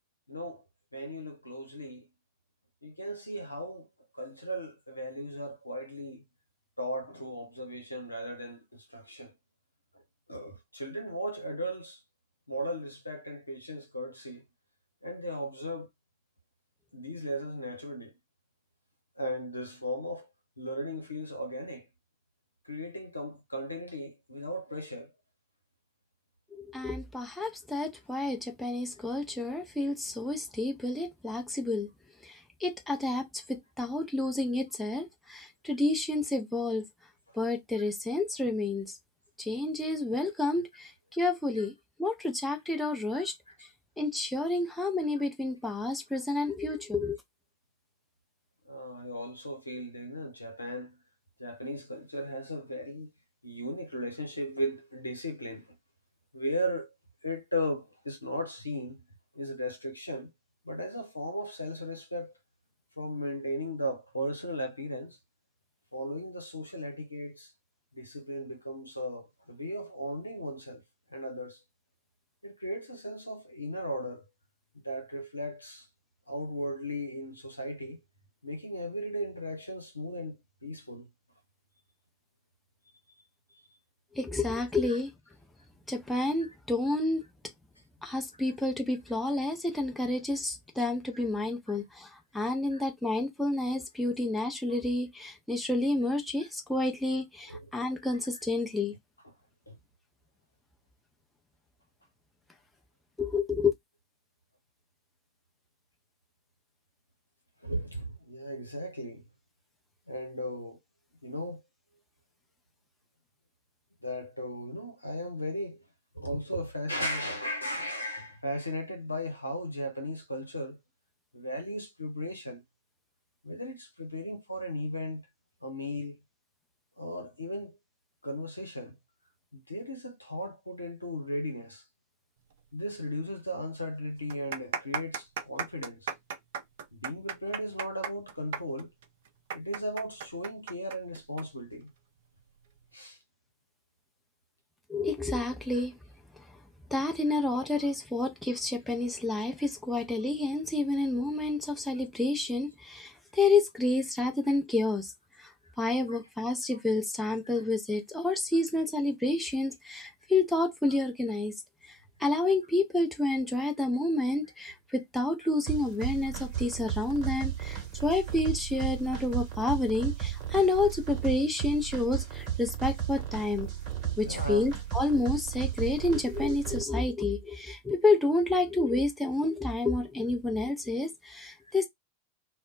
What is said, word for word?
You know, when you look closely, you can see how cultural values are quietly taught through observation rather than instruction. Children watch adults model respect and patience, courtesy, and they observe these lessons naturally. And this form of learning feels organic, creating com- continuity without pressure. And perhaps that's why Japanese culture feels so stable yet flexible. It adapts without losing itself. Traditions evolve, but their essence remains. Change is welcomed carefully, not rejected or rushed, ensuring harmony between past, present, and future. Uh, I also feel that you know, Japan, Japanese culture has a very unique relationship with discipline, where it uh, is not seen as restriction, but as a form of self-respect from maintaining the personal appearance, following the social etiquettes. Discipline becomes a way of honoring oneself and others. It creates a sense of inner order that reflects outwardly in society, making everyday interactions smooth and peaceful. Exactly. Japan don't ask people to be flawless, it encourages them to be mindful. And in that mindfulness, beauty naturally naturally emerges quietly and consistently. Yeah, exactly. And uh, you know that uh, you know I am very also fascinated fascinated by how Japanese culture values preparation, whether it's preparing for an event, a meal, or even conversation. There is a thought put into readiness. This reduces the uncertainty and creates confidence. Being prepared is not about control, it is about showing care and responsibility. Exactly. That inner order is what gives Japanese life its quiet elegance even in moments of celebration. There is grace rather than chaos. Firework festivals, temple visits, or seasonal celebrations feel thoughtfully organized, allowing people to enjoy the moment without losing awareness of these around them. Joy feels shared, not overpowering, and also preparation shows respect for time, which feels almost sacred in Japanese society. People don't like to waste their own time or anyone else's. This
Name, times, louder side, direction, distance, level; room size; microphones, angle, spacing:
voice 1, 0.3-0.6 0.9-2.1 2.8-3.9 4.2-6.2 6.8-9.3 10.3-12.0 12.5-14.4 15.0-15.9 16.9-18.1 19.2-20.3 20.6-21.9 22.6-25.1 41.6-41.7 42.8-43.5 48.7-51.0 51.4-53.1 53.4-55.7 56.3-56.9 57.2-59.0 59.3-60.3 60.6-62.3 63.0-65.2 65.9-67.5 67.9-70.8 71.1-71.6 72.4-74.2 74.8-75.9 76.3-78.0 78.4-81.1 84.9-85.0 91.1-91.3 91.7-91.8 92.7-92.9 94.7-94.8 97.5-97.7 98.3-98.4 99.2-99.3 99.7-99.8 107.6-109.2 110.1-110.8 111.2-111.6 114.0-115.8 116.1-120.8 121.3-122.6 123.4-125.3 125.6-126.2 127.0-127.8 128.2-129.0 129.5-131.8 132.7-136.1 136.9-138.9 139.5-141.9 142.9-143.2 145.7-145.8 147.3-147.4 147.8-147.9 156.1-156.2 157.6-157.7 167.6-167.7 168.0-168.1 174.2-174.7, equal, 85° left, 0.7 m, -36 dB
voice 2, 26.6-31.9 32.6-36.8 37.4-38.9 39.4-41.7 42.0-43.3 44.0-47.2 84.2-85.1 85.9-87.2 88.0-92.1 92.3-98.9 103.2-103.7 144.9-145.9 146.9-155.1 155.8-161.5 162.2-173.7 174.2-181.9, left 2 dB, 5° left, 0.6 m, -29 dB
sound 1, 133.1-133.2 133.5-133.6 134.2-141.4 141.7-141.8 142.6-142.8, right 7 dB, 60° right, 0.4 m, -36 dB
sound 2, 165.7-176.8, right 10 dB, 40° right, 0.9 m, -34 dB
2.1 x 2.0 x 3.7 m
figure-of-eight pair, 90°, 0 cm